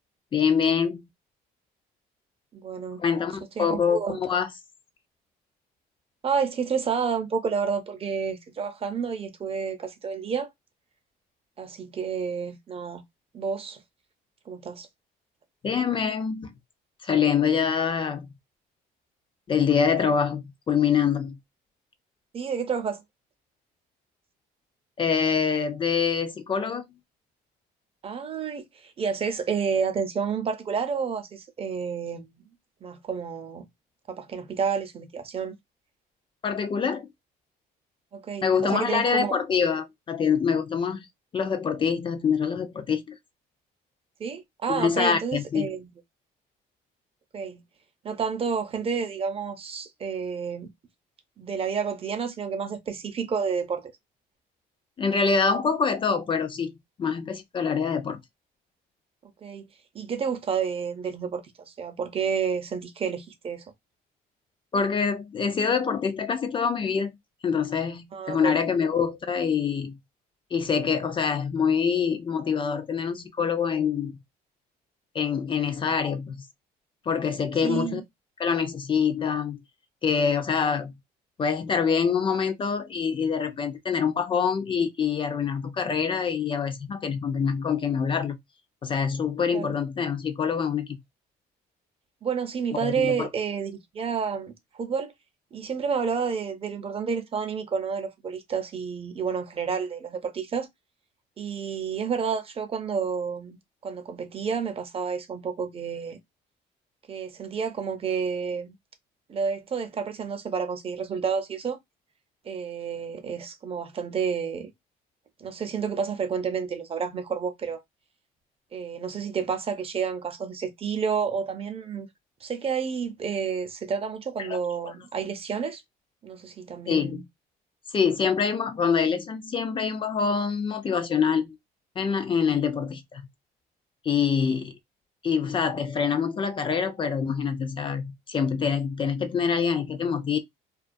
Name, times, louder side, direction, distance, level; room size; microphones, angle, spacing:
voice 1, 0.3-1.0 3.0-4.5 15.6-16.5 17.0-18.3 19.5-21.4 25.0-26.8 36.4-37.1 38.4-41.1 41.3-43.2 44.7-45.7 55.0-56.7 57.0-58.2 64.7-67.2 67.4-70.0 70.5-74.1 75.1-76.5 77.1-78.0 78.4-79.6 80.0-80.9 81.4-88.4 88.8-91.0 92.7-93.3 124.4-124.6 124.8-124.9 126.9-127.2 127.9-131.6 132.0-133.2 134.0-134.7 135.2-140.4, left 6 dB, 30° left, 0.4 m, -25 dB
voice 2, 2.5-3.0 3.6-4.2 6.2-10.5 11.6-13.0 13.3-13.8 14.5-14.9 22.3-23.0 28.0-32.3 32.8-33.7 34.1-35.6 38.1-39.3 44.2-45.9 47.3-47.6 48.0-50.7 51.4-53.9 59.4-59.7 59.9-63.6 68.1-68.6 77.6-78.0 89.5-89.7 92.2-95.1 95.5-100.7 101.4-103.6 103.8-106.2 107.1-108.7 109.3-111.8 112.4-114.7 115.4-117.8 118.7-122.1 122.4-125.8 126.2-127.2, right 6 dB, 35° right, 0.5 m, -30 dB
2.3 x 2.2 x 2.5 m
cardioid pair, 110°, 17 cm